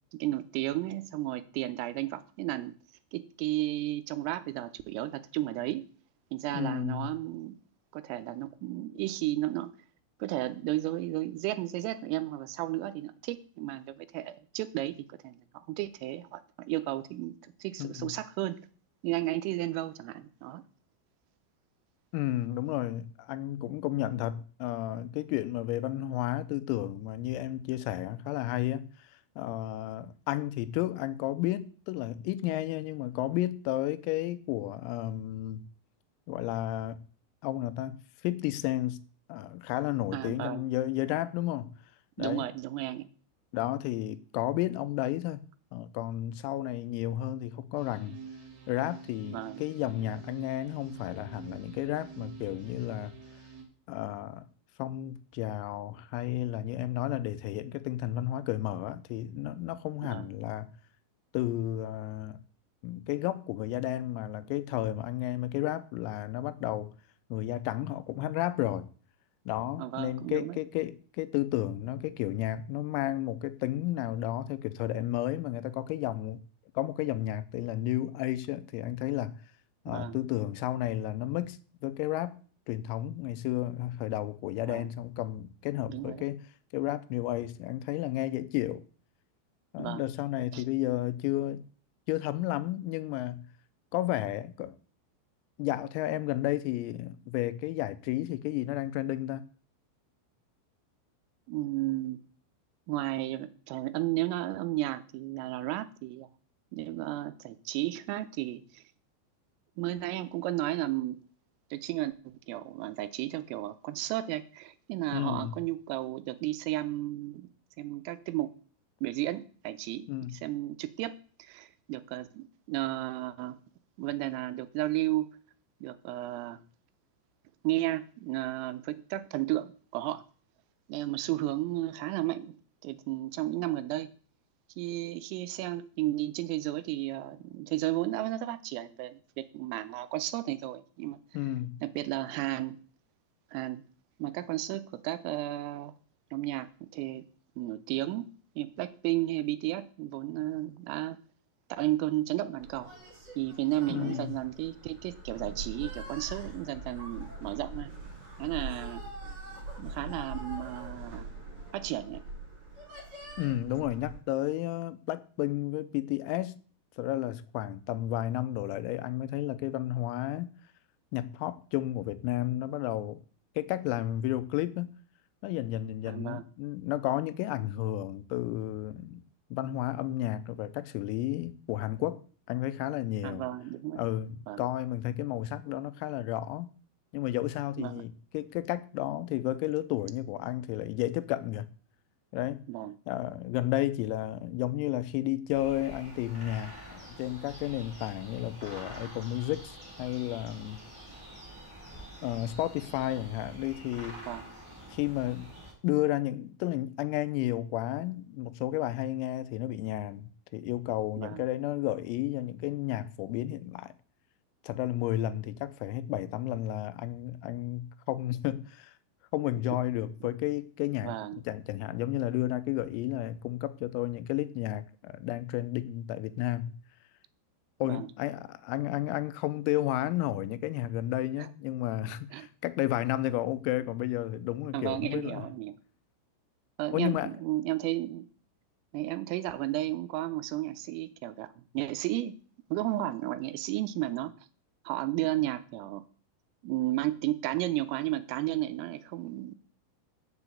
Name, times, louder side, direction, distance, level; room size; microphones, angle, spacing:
voice 1, 0.1-2.7 3.1-5.9 6.3-7.6 7.9-9.7 10.2-14.9 15.2-15.4 15.7-18.6 19.0-20.6 40.1-40.6 42.2-43.1 49.3-49.6 60.0-60.3 69.8-70.6 79.9-80.2 84.7-84.9 85.9-86.2 89.8-90.0 90.5-90.6 101.5-102.2 102.9-106.3 106.7-108.8 109.8-111.2 111.7-117.5 117.8-118.5 119.0-120.1 120.3-121.1 121.4-123.6 124.0-125.3 125.8-126.6 127.6-130.2 130.9-132.6 132.8-134.1 134.8-141.2 141.8-142.8 143.5-143.8 144.2-145.9 146.3-147.3 147.6-148.3 148.6-151.2 151.7-152.9 153.4-157.9 158.4-159.0 159.8-161.4 161.7-162.2 176.1-176.4 183.2-184.0 184.5-184.6 187.8-188.0 192.7-192.9 204.3-204.5 211.2-211.4 221.0-221.4 227.8-228.1 231.4-231.5 232.3-232.5 234.7-235.8 236.8-238.3 238.9-242.4 242.7-244.3 244.9-246.0 246.6-249.6, right 16 dB, 85° right, 3.3 m, -33 dB
voice 2, 6.5-7.1 17.8-18.1 22.1-29.1 29.4-35.7 36.3-37.0 37.4-38.0 38.2-39.0 39.3-41.7 42.2-42.5 43.5-45.5 45.7-48.2 48.7-53.2 53.9-54.5 54.8-60.7 61.3-62.4 62.8-66.9 67.3-68.9 69.5-76.4 76.8-79.4 79.9-81.6 81.8-82.4 82.7-86.4 86.7-88.8 89.7-91.7 92.1-93.5 93.9-94.7 95.6-99.5 115.1-115.6 120.1-120.4 141.3-141.8 153.9-154.4 163.4-166.6 167.0-170.5 171.1-173.2 173.6-174.9 175.4-179.2 179.5-182.2 182.5-183.5 184.0-186.7 187.1-191.7 192.3-192.6 193.1-200.8 202.2-204.2 204.9-205.5 205.8-213.9 214.6-218.9 219.3-221.2 221.5-226.7 227.8-235.5 236.9-237.3, left 15 dB, 85° left, 3.4 m, -32 dB
sound 1, 47.8-53.6, right 5 dB, 55° right, 3.6 m, -47 dB
sound 2, 152.6-164.2, right 2 dB, 30° right, 5.2 m, -43 dB
sound 3, 195.5-205.7, right 1 dB, 10° left, 4.8 m, -47 dB
8.0 x 7.2 x 8.2 m
omnidirectional pair, 6.0 m